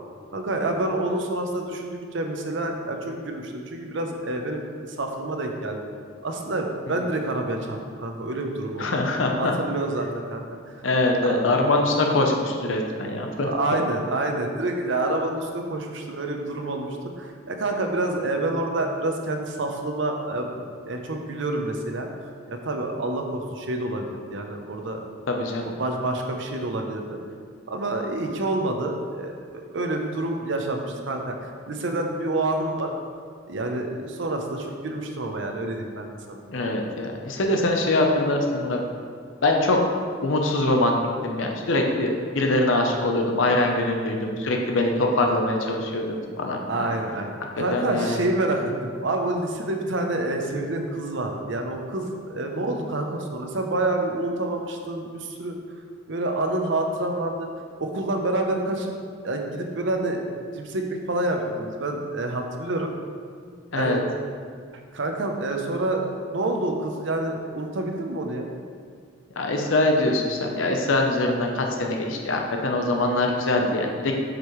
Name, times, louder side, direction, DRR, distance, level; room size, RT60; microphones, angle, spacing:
voice 1, 0.3-5.8 6.2-8.9 9.4-10.4 11.2-11.4 13.4-16.9 17.2-22.1 22.5-25.0 25.6-27.2 27.7-32.9 33.5-36.4 46.7-55.6 56.1-57.5 57.8-58.9 59.2-60.2 60.5-62.9 63.7-64.0 64.9-68.5, right 2 dB, 65° right, 3 dB, 0.7 m, -28 dB
voice 2, 8.8-9.5 10.8-13.5 25.3-25.7 36.5-38.8 39.4-39.8 40.2-40.9 41.2-46.6 47.7-48.2 63.7-64.0 69.4-74.1, left 2 dB, 80° left, 2 dB, 0.7 m, -23 dB
8.0 x 5.1 x 3.1 m, 2.1 s
head